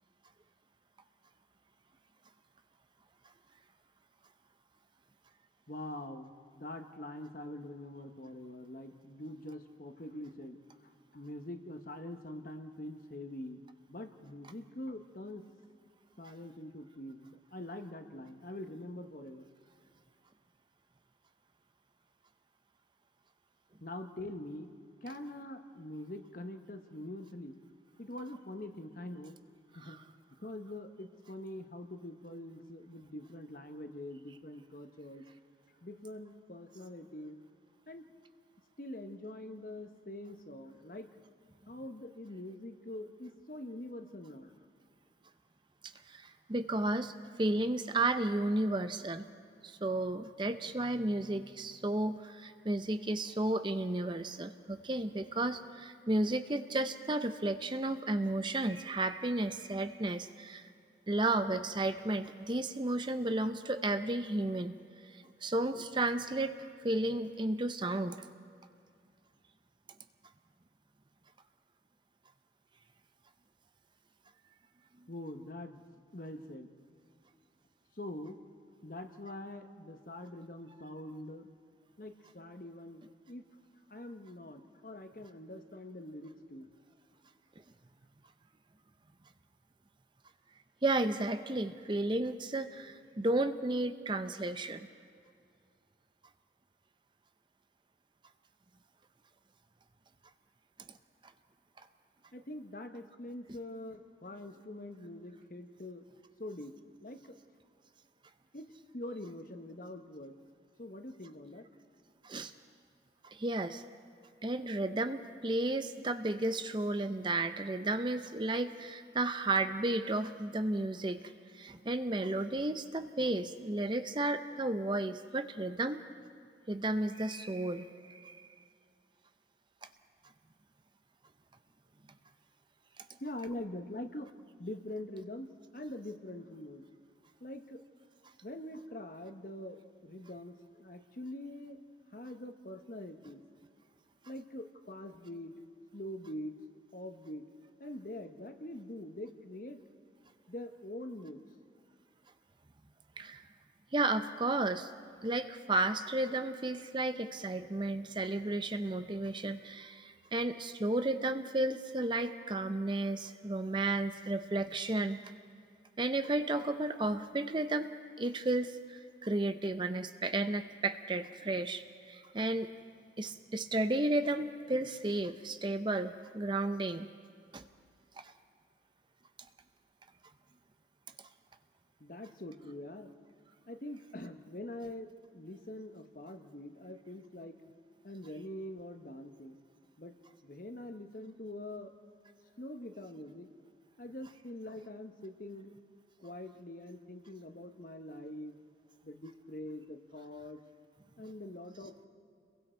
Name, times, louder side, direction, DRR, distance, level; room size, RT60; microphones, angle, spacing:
voice 1, 5.7-13.6 13.9-15.4 16.2-19.4 23.8-24.7 25.0-27.5 28.0-29.4 29.7-30.0 30.4-35.2 35.8-37.4 37.9-38.1 38.8-41.1 41.7-44.5 75.1-75.8 76.1-76.7 78.0-78.4 78.8-81.5 82.0-83.4 83.9-86.7 102.3-106.0 106.4-106.8 107.0-107.4 108.5-110.4 110.8-111.7 133.2-134.3 134.6-136.8 137.4-137.8 138.4-141.8 142.1-143.4 144.3-145.6 145.9-146.6 146.9-147.5 147.8-149.8 150.5-151.4 182.0-183.1 183.7-187.6 188.0-189.6 190.0-190.2 190.4-192.0 192.6-193.5 194.0-195.8 196.2-198.6 199.0-200.6 201.2-202.1, left 1 dB, 50° left, 7 dB, 1.1 m, -44 dB
voice 2, 46.1-49.2 49.6-60.7 61.1-64.8 65.1-68.3 90.8-94.8 112.2-112.5 113.2-113.8 114.4-126.0 126.7-128.4 153.2-153.4 153.9-154.9 155.2-165.2 166.0-167.9 168.2-172.7 173.2-177.1 177.5-177.6 178.2-178.3, right 2 dB, 25° right, 10 dB, 0.6 m, -33 dB
30.0 x 22.0 x 4.5 m, 2.3 s
head